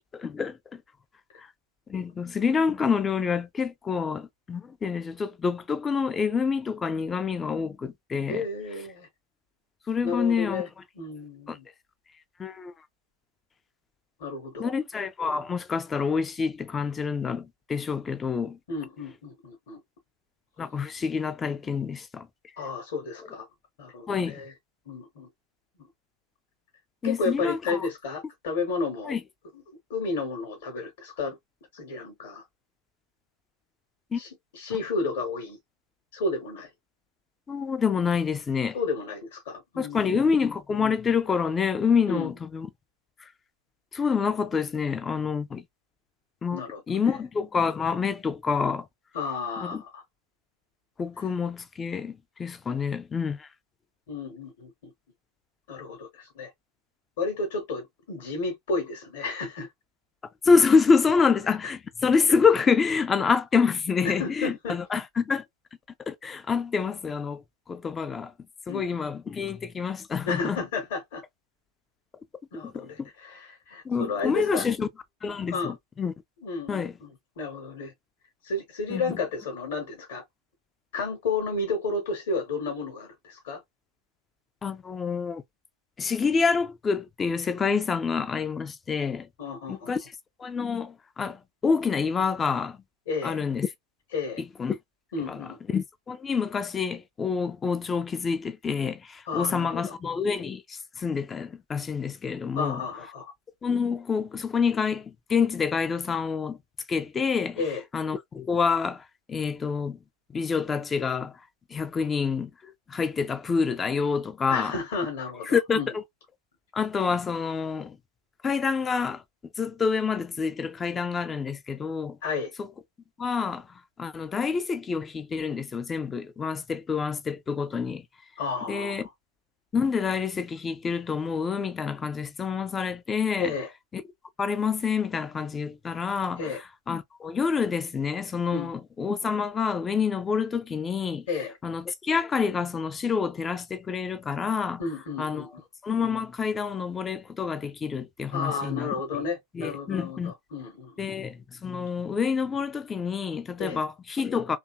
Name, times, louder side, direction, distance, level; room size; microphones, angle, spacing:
voice 1, 0.1-0.8 1.4-1.5 1.9-8.4 9.9-10.7 11.5-11.6 12.4-12.7 14.6-18.6 20.6-22.3 24.1-24.4 27.0-27.9 29.1-29.2 34.1-34.2 37.5-38.8 39.8-42.7 43.2-43.3 43.9-45.6 46.4-46.6 46.9-48.9 49.6-49.8 51.0-53.5 60.4-65.4 66.1-68.3 68.7-70.6 72.6-73.1 73.8-74.9 75.2-76.1 76.7-76.9 78.9-79.1 84.6-85.4 86.0-89.3 89.7-90.0 90.4-92.8 93.2-93.7 94.6-94.8 95.3-102.8 103.6-106.6 106.9-107.6 107.9-110.0 110.3-111.3 111.7-114.8 115.5-116.0 116.7-118.0 118.4-119.2 119.6-122.2 122.6-122.7 123.2-123.7 124.0-128.0 128.7-129.1 129.7-133.5 133.9-134.0 134.4-136.5 136.9-141.3 141.6-144.8 145.2-145.5 145.8-148.9 149.5-150.3 151.0-154.6, left 5 dB, 20° left, 0.4 m, -27 dB
voice 2, 8.3-9.1 10.0-10.7 10.9-11.7 14.2-14.7 18.7-19.8 22.6-23.5 23.8-24.5 24.9-25.3 27.0-29.2 29.5-29.6 29.9-31.4 31.7-32.4 34.2-35.6 36.1-36.7 38.7-40.3 42.1-42.3 46.5-46.8 49.1-50.0 51.2-51.3 54.1-54.9 55.7-56.5 57.2-59.7 64.0-64.8 68.7-69.0 70.3-71.2 72.5-74.6 75.5-75.8 76.4-77.1 77.4-77.9 78.4-80.2 80.9-83.6 89.4-89.9 93.1-93.4 94.1-94.4 95.1-95.6 99.3-99.9 102.5-103.3 107.6-107.8 114.5-115.9 122.2-122.5 128.4-129.1 133.4-133.7 136.4-136.6 138.5-138.7 141.3-141.5 144.8-145.6 148.3-151.2 153.6-153.8, left 4 dB, 55° left, 0.9 m, -32 dB
2.7 x 2.3 x 2.2 m
figure-of-eight pair, 90°, 0 cm